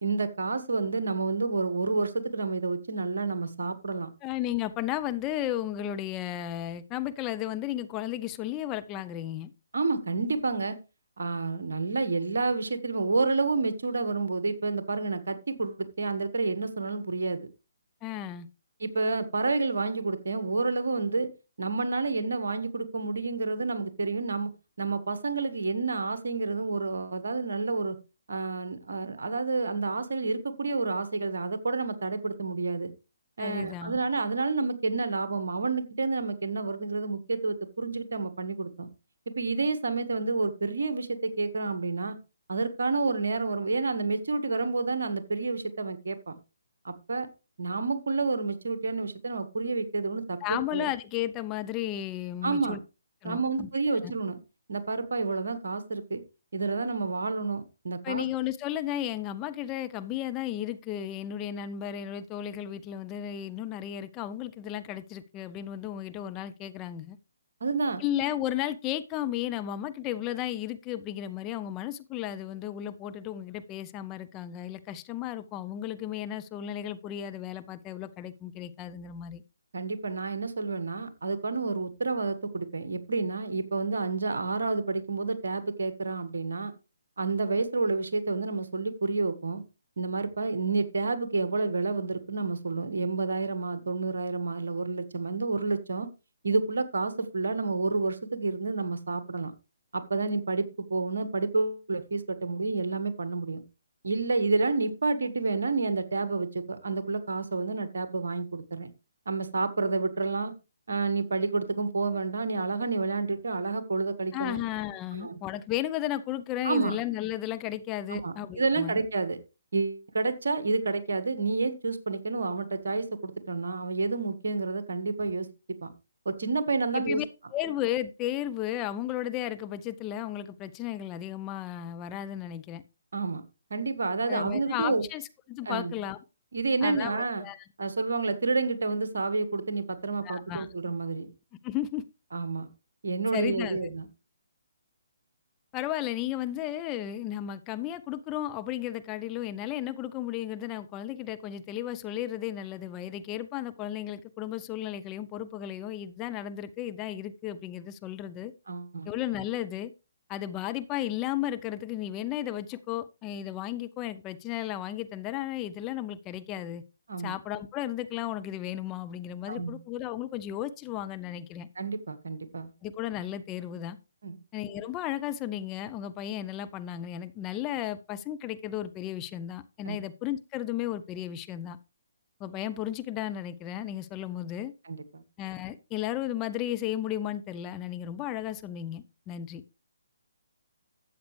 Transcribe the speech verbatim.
இந்த காசு வந்து நம்ம வந்து ஒரு, ஒரு வருஷத்துக்கு நம்ம இத வச்சு நல்லா நம்ம சாப்பிடலாம். அ நீங்க அப்பன்னா வந்து உங்களுடைய எக்கனாமிக்கல் அது வந்து நீங்க குழந்தைக்கு சொல்லியே வளர்க்கலாங்கிறீங்க. ஆமா, கண்டிப்பாங்க. ஆ நல்லா எல்லா விஷயத்திலுமே ஓரளவு மெச்சூர்டா வரும்போது, இப்ப இந்த பாருங்க நான் கத்தி குடுத்தேன். அந்த இடத்துல என்ன சொன்னாலும் புரியாது. ஆ. இப்ப பறவைகள் வாங்கி குடுத்தேன். ஓரளவு வந்து நம்மனால என்ன வாங்கி குடுக்க முடியுங்கிறது நமக்கு தெரியும். நம் நம்ம பசங்களுக்கு என்ன ஆசைங்கிறதும் ஒரு அதாவது நல்ல ஒரு அ அ அதாவது அந்த ஆசைகள் இருக்கக்கூடிய ஒரு ஆசைகள் தான். அதக்கூட நம்ம தடைப்படுத்த முடியாது. அ சரிதான். அதனால அதனால நமக்கு என்ன லாபம்? அவனுகிட்டேருந்து நமக்கு என்ன வருதுங்கிறது முக்கியத்துவத்த புரிஞ்சுகிட்டு நம்ம பண்ணி குடுத்தோம். இப்ப இதே சமயத்துல வந்து ஒரு பெரிய விஷயத்த கேட்குறான் அப்டின்னா, அதற்கான ஒரு நேரம் வரும். ஏன்னா அந்த மெச்சூரிட்டி வரும்போது தானே அந்த பெரிய விஷயத்த அவன் கேட்பான். அப்ப நமக்குள்ள ஒரு மெச்சூரிட்டியான விஷயத்த நம்ம புரிய வைக்கிறது ஒண்ணும் தப்பே நாமளும் கிடையாது. அதுக்கேத்த மாதிரி ஆமா. மெச்சூர்ட் நம்ம இருக்கணும். வந்து புரிய அப்படிதானே? வச்சுரணும். இந்த பாருப்பா இவ்வளோதான் காசு இருக்கு. இதுல தான் நம்ம வாழணும். இந்த இப்ப காசு நீங்க ஒண்ணு சொல்லுங்க, எங்க அம்மாகிட்ட கம்மியா தான் இருக்கு. என்னுடைய நண்பர், என்னுடைய தோழிகள் வீட்ல வந்து இன்னும் நெறைய இருக்கு. அவங்களுக்கு இதெல்லாம் கிடைச்சிருக்கு அப்படின்னு வந்து உங்ககிட்ட ஒரு நாள் கேட்குறாங்க. அதுதான். இல்ல ஒரு நாள் கேட்காமயே நம்ம அம்மாகிட்ட இவ்ளோ தான் இருக்கு அப்படிங்கிற மாரி அவங்க மனசுக்குள்ள அது வந்து உள்ள போட்டுட்டு உங்ககிட்ட பேசாம இருக்காங்க. இல்ல கஷ்டமா இருக்கும் அவங்களுக்குமே ஏன்னா சூழ்நிலைகள் புரியாது. வேலை பார்த்தா எவ்வளோ கிடைக்கும், கிடைக்காதுங்கிற மாரி. கண்டிப்பா. நான் என்ன சொல்லுவேன்னா, அதுக்கான ஒரு உத்தரவாதத்த குடுப்பேன். எப்படின்னா, இப்ப வந்து ஐந்து ஆறாவது படிக்கும்போது டேப் கேட்குறான் அப்படின்னா, அந்த வயசுல உள்ள விஷயத்த வந்து நம்ம சொல்லி புரிய வைப்போம். இந்த மாரிப்பா இந்த டேபுக்கு எவ்வளோ விலை வந்திருக்குன்னு நம்ம சொல்லுவோம். எண்பதாயிரம் தொண்ணூறாயிரம் இல்ல ஒரு லட்சம் இந்த ஒரு லட்சம் இதுக்குள்ள காசு ஃபுல்லா நம்ம ஒரு வருஷத்துக்கு இருந்து நம்ம சாப்பிடலாம். அப்பதான் நீ படிப்புக்கு போகணும். படிப்புக்குள்ள ஃபீஸ் கட்ட முடியும். எல்லாமே பண்ண முடியும். இல்ல இதெல்லாம் நிப்பாட்டிட்டு வேணா நீ அந்த டேப்ப வச்சுக்கோ. அதுக்குள்ள காச வந்து நான் டேப் வாங்கி குடுத்துர்றேன். நம்ம சாப்பிடுறத விட்டுறலாம். அ நீ பள்ளிக்கூடத்துக்கும் போ வேண்டாம். நீ அழகா நீ விளையாண்டுட்டு அழகா பொழுத கழிக்கலாம். ஆஹா. உனக்கு வேணுங்கிறத நான் குடுக்குறேன். ஆமா, இதெல்லாம் நல்லதெல்லாம் கிடைக்காது ஆமா. அப்படிங்கிற இதெல்லாம் மாரி. கிடைக்காது. இது கிடைச்சா, இது கிடைக்காது. நீயே சூஸ் பண்ணிக்கன்னு அவன்ட்ட சாய்ஸ குடுத்துட்டோம்னா, அவன் எது முக்கியங்கிறத கண்டிப்பா யோசிப்பான். ஒரு சின்ன பையனா இருந்தா எப்பயுமே யோசிப்பான். தேர்வு தேர்வு அவங்களோடதா இருக்க பட்சத்தில, அவங்களுக்கு பிரச்சனைகள் அதிகமா வராதுன்னு நெனைக்கிறேன். ஆமா. கண்டிப்பா. அதாவது அ வெறும் அவனுக்குன்னு ஒரு ஆப்ஷன்ஸ் குடுத்து அ பார்க்கலாம். இது என்னன்னா, அதான் வந்து அ சொல்லுவாங்கள்ல, திருடன்கிட்ட வந்து சாவிய குடுத்து நீ பத்திரமா அதான். பார்த்துக்கோன்னு சொல்ற மாதிரி. ஆமா. என்னுடைய சரிதான் இது அது. அதுதான். பரவால்ல. நீங்க வந்து நம்ம கம்மியா குடுக்குறோம் அப்படிங்கிறத காட்டிலும், என்னால என்ன குடுக்க முடியுங்கிறத நான் குழந்தைகிட்ட கொஞ்சம் தெளிவா சொல்லிர்றதே நல்லது. வயதுக்கேற்ப அந்த குழந்தைங்களுக்கு குடும்ப சூழ்நிலைகளையும், பொறுப்புகளையும் இதுதான் நடந்திருக்கு, இதான் இருக்கு அப்படிங்கிறத சொல்றது ஆமா. எவ்வளோ நல்லது. அது பாதிப்பா இல்லாம இருக்கிறதுக்கு, "நீ வேணா இத வச்சுக்கோ, அ இத வாங்கிக்கோ, எனக்கு பிரச்சனை இல்ல வாங்கி தந்துர்றேன். ஆனா இதெல்லாம் நம்மளுக்கு கிடைக்காது. ஆமா. சாப்பிடாம கூட இருந்துக்கலாம். உனக்கு இது வேணுமா?" அப்படிங்கிற மாதிரி ஆமா. குடுக்கும்போது அவங்களும் கொஞ்சம் யோசிச்சுருவாங்கன்னு நெனைக்கிறேன். கண்டிப்பா, கண்டிப்பா. இது கூட நல்ல தேர்வு தான். ம். நீங்க ரொம்ப அழகா சொன்னீங்க. உங்க பையன் என்னலாம் பண்ணாங்க. எனக்கு நல்ல பசங்க கிடைக்கிறது ஒரு பெரிய விஷயம் தான். ஏன்னா இத கண்டிப்பா, புரிஞ்சுக்கிறதுமே ஒரு பெரிய விஷயம் தான். உங்க பையன் புரிஞ்சுக்கிட்டான்னு நெனைக்கிறேன், நீங்க சொல்லும்போது. கண்டிப்பா. அ எல்லாரும் இது மாதிரி செய்ய முடியுமான்னு தெரியல. ஆனா நீங்க ரொம்ப அழகா சொன்னீங்க. நன்றி.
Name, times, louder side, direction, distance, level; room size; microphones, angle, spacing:
voice 1, 0.0-4.1 9.7-10.8 11.2-17.5 18.8-21.3 21.6-24.5 24.8-28.0 28.3-32.9 33.4-38.9 39.4-42.2 42.5-46.3 46.8-47.3 47.6-50.9 52.4-52.8 53.2-54.4 54.7-56.2 56.5-58.3 67.6-68.0 79.7-86.7 87.2-89.6 90.0-96.1 96.4-99.5 99.9-103.6 104.0-108.9 109.3-110.5 110.9-114.6 115.1-115.4 116.6-117.0 118.1-119.4 119.7-125.5 125.8-125.9 126.2-127.2 133.1-133.4 133.7-135.1 135.6-136.0 136.5-137.5 137.8-141.3 142.3-142.7 143.0-144.1 158.7-159.1 167.1-167.4 169.5-169.8 171.8-172.7 174.2-174.4 179.8-180.0 184.9-185.2, right 3 dB, 65° right, 1.4 m, -29 dB
voice 2, 4.2-9.5 18.0-18.5 33.4-34.0 50.4-52.8 53.2-53.7 54.0-54.1 58.0-67.2 68.0-79.4 114.3-119.0 126.9-127.2 127.5-132.8 134.3-136.2 136.8-137.6 140.2-140.7 141.6-142.0 143.3-143.9 145.7-158.5 159.1-159.9 160.3-166.8 167.2-171.7 172.8-174.0 174.5-181.8 182.4-184.7 185.4-189.6, left 12 dB, 20° left, 0.6 m, -34 dB
12.5 x 8.0 x 3.2 m
figure-of-eight pair, 140°, 0 cm